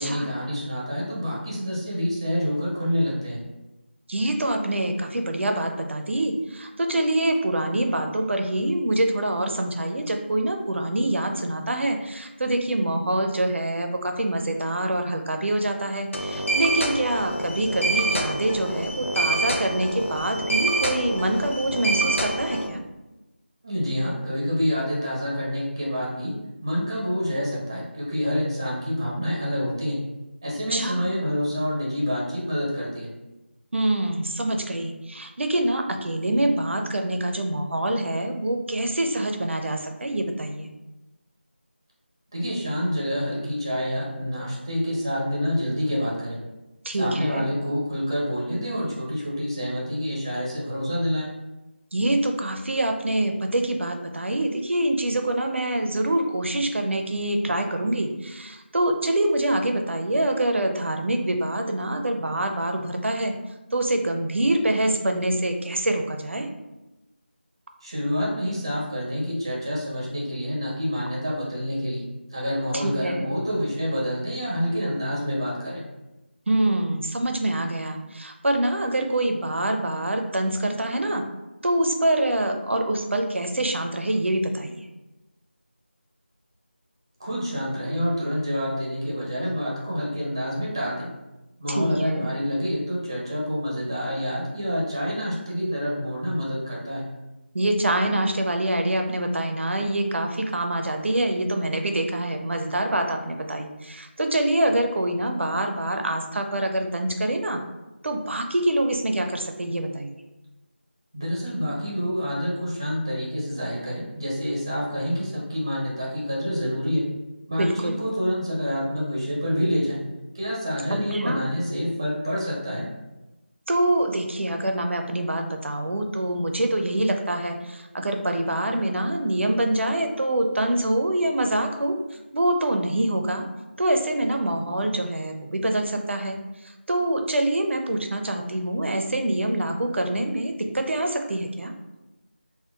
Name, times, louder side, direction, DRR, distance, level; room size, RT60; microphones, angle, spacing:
voice 1, 0.0-3.4 23.6-26.3 26.6-30.0 30.4-33.1 42.3-46.4 46.9-51.3 67.8-72.0 72.3-75.8 87.2-91.1 91.6-97.0 111.1-117.1 117.5-120.0 120.3-122.9, equal, 20° right, -5 dB, 0.5 m, -27 dB
voice 2, 4.1-22.8 30.7-31.1 33.7-40.7 46.9-47.5 51.9-63.3 63.7-66.5 72.7-73.3 76.5-81.2 81.6-84.8 91.7-92.3 97.5-107.6 108.0-110.2 117.5-118.0 121.1-121.5 123.7-132.0 132.3-133.5 133.8-136.4 136.6-141.7, right 1 dB, 75° right, 4 dB, 0.5 m, -25 dB
sound 1, 16.1-22.7, right 2 dB, 85° left, 0.5 m, -26 dB
3.6 x 2.2 x 2.3 m, 1.0 s
figure-of-eight pair, 175°, 7 cm